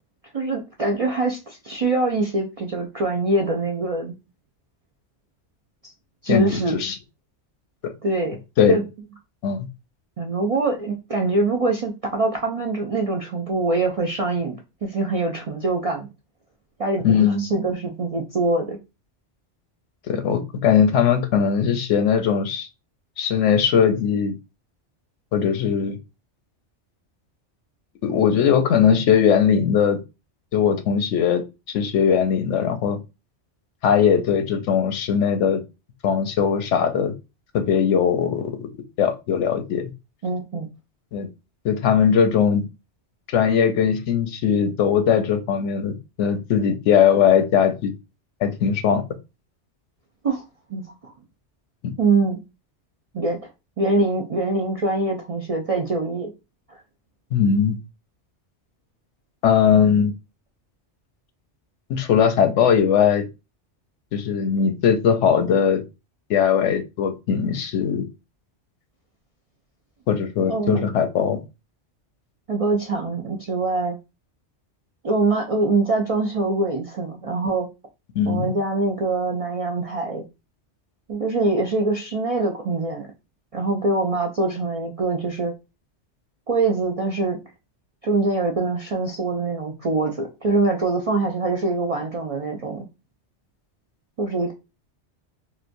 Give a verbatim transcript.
就是感觉还是挺需要一些比较专业的那个建筑知知识。识。对，就对，嗯，嗯如果感觉如果是达到他们这那种程度，我也会上瘾的，毕竟很有成就感。家里的家嗯，事都是自己做的。对，我我感觉他们可能是学那种室室内设计，或者是我觉得有可能学园林的，就我同学是学园林的，然后他也对这种室内的装修啥的特别有了有了解。嗯嗯，对，就他们这种专业跟兴趣都在这方面的，呃，自己 D I Y 家具还挺爽的。嗯，园园林园林专业同学在就业。嗯嗯，除了海报以外，就是你最自豪的 D I Y 作品是，或者说就是嗯，海报。海报墙之外，我妈我我们家装修过一次嘛，然后我们嗯家那个南阳台，就是也是一个室内的空间，然后被我妈做成了一个就是柜子，但是中间有一个能伸缩的那种桌子，就是把桌子放下去，它就是一个完整的那种，就是一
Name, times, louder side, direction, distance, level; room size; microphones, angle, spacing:
voice 1, 0.3-4.2 5.8-5.9 6.2-6.8 8.0-8.4 8.7-8.8 10.2-16.1 16.8-18.8 40.2-40.7 50.2-50.4 50.7-51.1 52.0-52.4 53.1-53.4 53.8-56.3 56.7-56.8 59.7-59.9 70.5-70.9 72.5-74.0 75.0-77.7 78.2-80.2 81.1-83.1 83.5-85.5 86.5-87.4 88.0-92.9 94.2-94.5, right 3 dB, 55° right, 0.4 m, -24 dB
voice 2, 6.3-7.0 8.6-8.8 9.4-9.7 17.0-17.5 20.1-22.7 23.2-24.3 25.3-26.0 28.0-30.0 30.5-33.0 33.8-35.6 36.0-37.1 37.5-38.7 39.0-39.9 41.1-41.3 41.6-42.6 43.3-47.9 48.4-49.0 51.8-51.9 57.3-57.8 59.4-60.1 61.9-63.3 64.1-65.8 66.3-68.1 70.1-71.4 78.1-78.5, left 7 dB, 85° left, 0.9 m, -20 dB
3.9 x 2.3 x 2.5 m
omnidirectional pair, 1.2 m